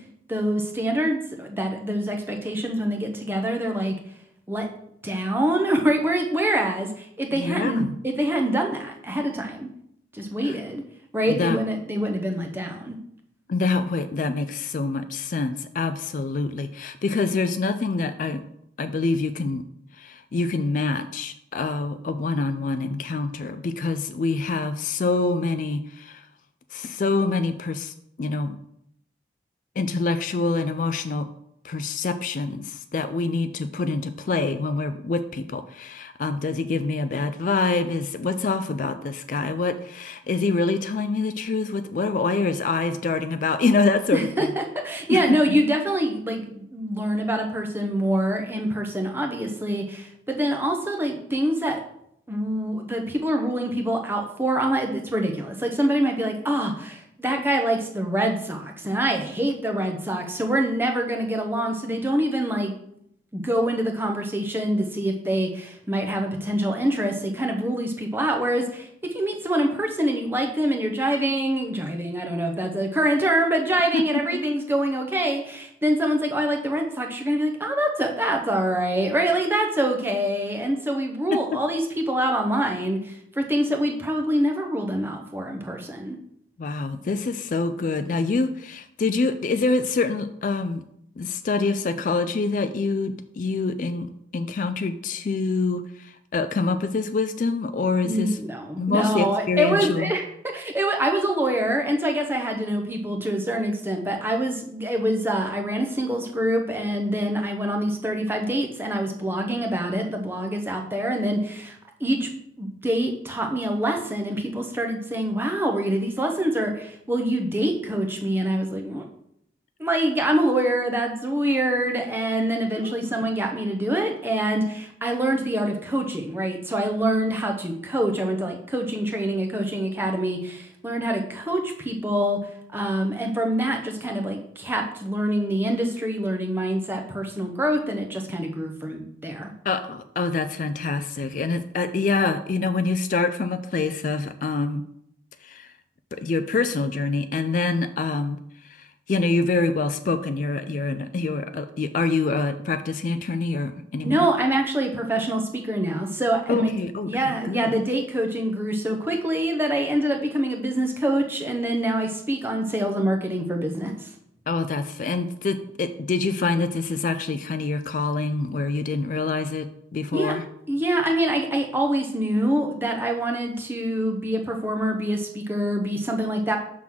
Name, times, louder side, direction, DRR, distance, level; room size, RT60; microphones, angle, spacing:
voice 1, 0.3-4.0 4.5-4.7 5.0-9.7 10.1-10.8 11.1-13.0 44.1-51.8 52.3-62.7 63.3-86.2 98.0-112.3 112.6-119.0 119.8-139.5 154.0-156.7 157.1-164.1 170.1-170.4 170.7-176.6, right 1 dB, 10° right, 3 dB, 0.7 m, -25 dB
voice 2, 7.3-7.9 10.4-10.6 11.3-11.6 13.5-18.4 18.8-19.6 20.0-26.3 26.7-28.6 29.8-31.3 31.6-44.5 45.1-45.2 73.9-74.0 74.3-74.4 81.3-81.6 86.6-90.8 91.2-98.3 98.8-100.1 122.8-122.9 139.6-144.8 145.4-145.7 146.1-154.3 156.5-157.7 164.5-170.4, left 3 dB, 45° left, 10 dB, 0.3 m, -26 dB
5.9 x 3.6 x 6.0 m, 0.73 s
head